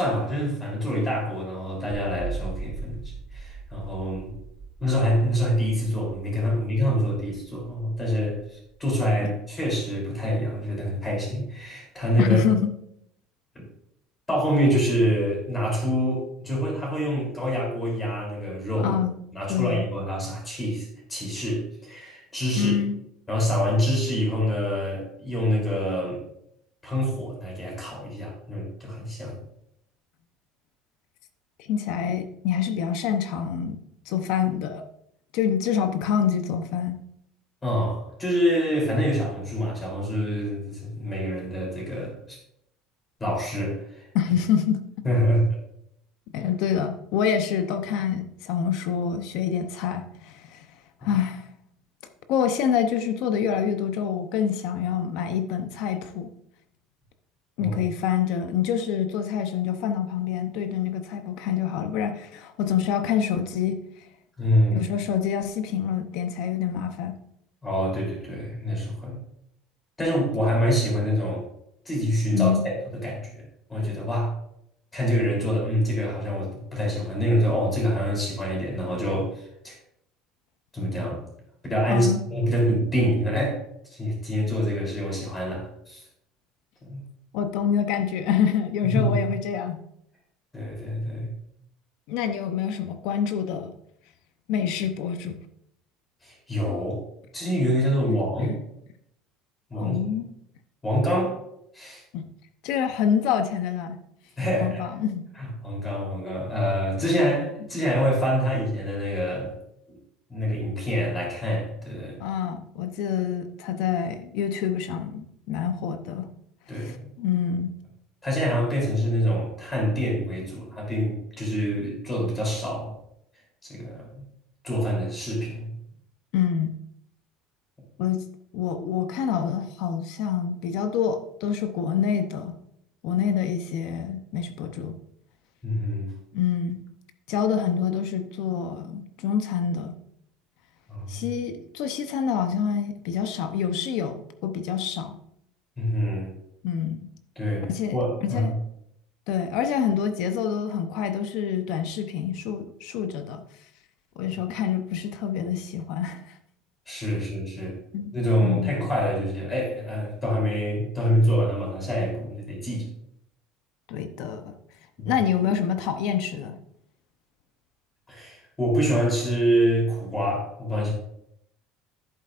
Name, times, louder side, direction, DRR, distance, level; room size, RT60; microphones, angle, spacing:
voice 1, 0.0-3.0 3.3-4.3 4.8-12.4 14.3-18.9 19.3-22.7 23.3-26.2 26.8-29.4 37.6-42.4 43.2-44.1 45.0-45.5 51.1-51.2 57.6-57.8 64.4-64.8 67.6-69.2 70.0-71.4 71.9-72.7 73.0-73.4 73.7-74.3 74.9-79.8 80.7-81.2 81.7-83.6 84.0-86.0 86.8-87.0 88.9-89.1 90.5-91.3 96.2-97.0 97.3-98.6 99.7-100.0 100.8-101.4 101.7-102.0 104.4-104.8 105.4-109.5 110.3-112.2 116.7-117.1 118.2-122.9 123.7-124.3 124.6-125.7 135.6-136.1 140.9-141.3 145.8-146.3 147.4-148.5 156.9-157.8 158.1-162.9 165.0-165.1 168.1-170.9, equal, 10° left, -2 dB, 3.5 m, -26 dB
sound 1, 1.9-9.1, right 4 dB, 80° right, 1.7 m, -39 dB
voice 2, 12.2-12.7 18.8-19.2 19.5-19.8 22.6-23.0 31.7-33.8 34.1-34.8 35.3-37.0 44.1-44.8 46.3-50.7 51.0-51.5 52.3-56.3 57.6-63.8 64.7-67.2 72.3-72.6 81.9-82.2 87.3-89.8 92.1-93.7 94.5-95.4 98.4-98.6 99.7-100.3 102.1-102.3 102.6-104.0 104.6-105.3 112.2-116.3 116.8-117.7 126.3-126.7 128.0-128.2 128.5-132.6 133.0-135.0 136.3-136.8 137.3-140.0 141.1-145.2 146.6-147.1 147.7-148.5 149.3-153.4 154.2-156.2 157.9-158.1 158.4-158.8 163.9-164.5 165.0-166.6, left 8 dB, 60° left, 8 dB, 0.8 m, -26 dB
11.0 x 8.5 x 2.6 m, 0.73 s
cardioid pair, 175°, 0 cm